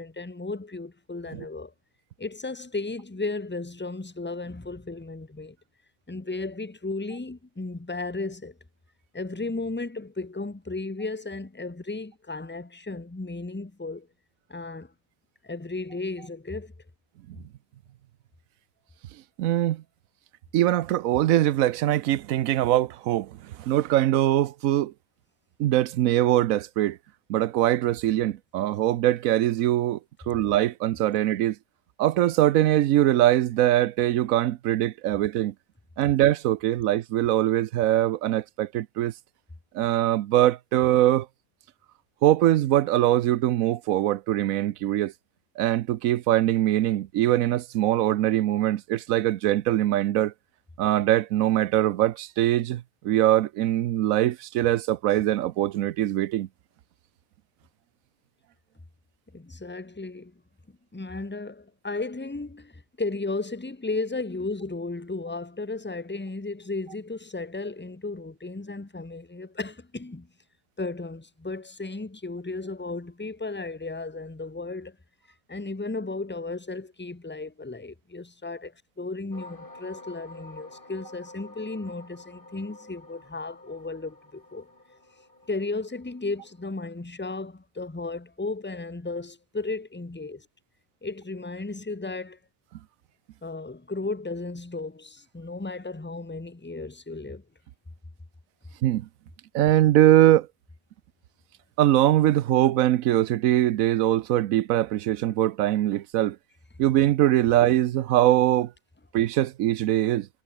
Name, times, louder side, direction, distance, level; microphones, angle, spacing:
voice 1, 0.0-1.7 2.2-5.6 6.1-8.6 9.1-14.1 14.5-14.9 15.4-16.7 59.3-60.3 60.7-70.3 70.8-75.0 75.5-84.7 85.5-90.5 91.0-92.4 93.4-97.4, left 3 dB, 10° left, 0.7 m, -34 dB
voice 2, 19.4-19.8 20.5-24.9 25.6-27.0 27.3-30.0 30.3-31.6 32.0-35.5 36.0-39.1 39.7-41.3 42.2-45.1 45.6-50.3 50.8-56.5 98.8-99.1 99.5-100.5 101.8-106.4 106.8-108.7 109.1-110.3, right 13 dB, 80° right, 1.1 m, -22 dB
sound 1, 79.3-86.7, left 2 dB, 40° left, 4.4 m, -48 dB
omnidirectional pair, 1.4 m